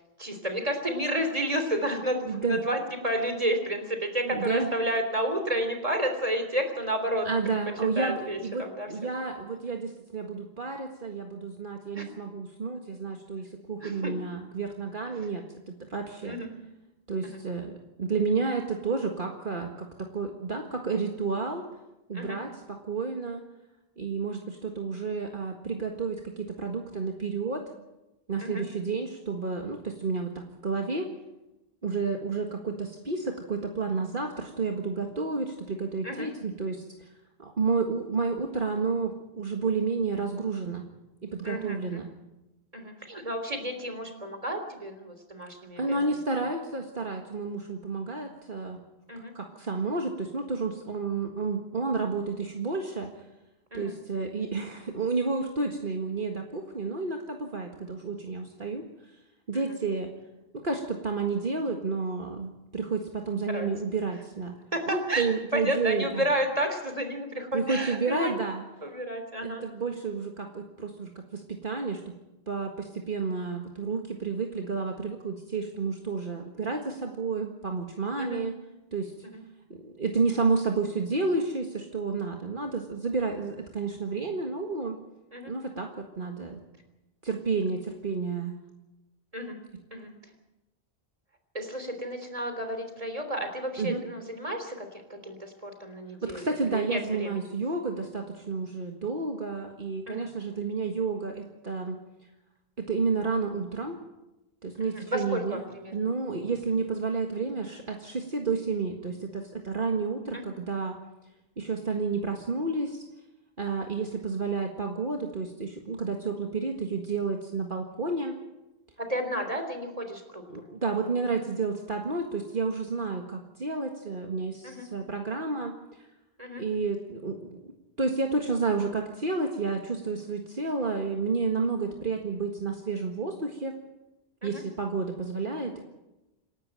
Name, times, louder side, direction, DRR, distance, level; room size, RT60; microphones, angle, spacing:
voice 1, 0.2-7.3 8.0-9.1 12.0-12.2 13.8-14.1 16.2-16.5 17.2-17.4 22.1-22.4 28.4-28.6 36.0-36.3 41.4-42.0 42.7-46.0 49.1-49.3 53.7-53.9 59.5-59.7 63.5-63.7 64.7-68.3 68.8-69.6 78.2-78.4 79.2-79.4 85.3-85.5 89.3-89.6 89.9-90.1 91.5-97.5 100.1-100.3 104.8-106.1 110.3-110.4 119.0-120.6 124.6-124.9 126.4-126.6 134.4-134.6, equal, 35° right, 6 dB, 3.5 m, -31 dB
voice 2, 2.3-2.6 4.2-4.7 7.2-16.4 17.1-17.7 18.0-21.6 22.1-23.4 24.0-27.6 28.3-31.1 31.8-36.8 37.4-40.9 41.2-42.1 45.8-48.8 49.4-53.1 53.7-58.8 59.5-60.1 60.6-64.5 64.9-66.3 67.5-68.6 69.4-72.0 72.5-78.6 78.9-79.1 79.8-85.0 85.5-85.9 86.2-86.6 87.2-88.5 93.8-94.0 96.2-102.0 102.8-104.0 104.6-105.6 105.9-110.9 111.6-113.0 113.6-118.3 120.5-125.7 126.6-127.6 128.0-133.7 134.4-135.8, right 4 dB, 55° right, 2 dB, 1.9 m, -30 dB
27.5 x 12.0 x 9.0 m, 0.97 s
omnidirectional pair, 1.1 m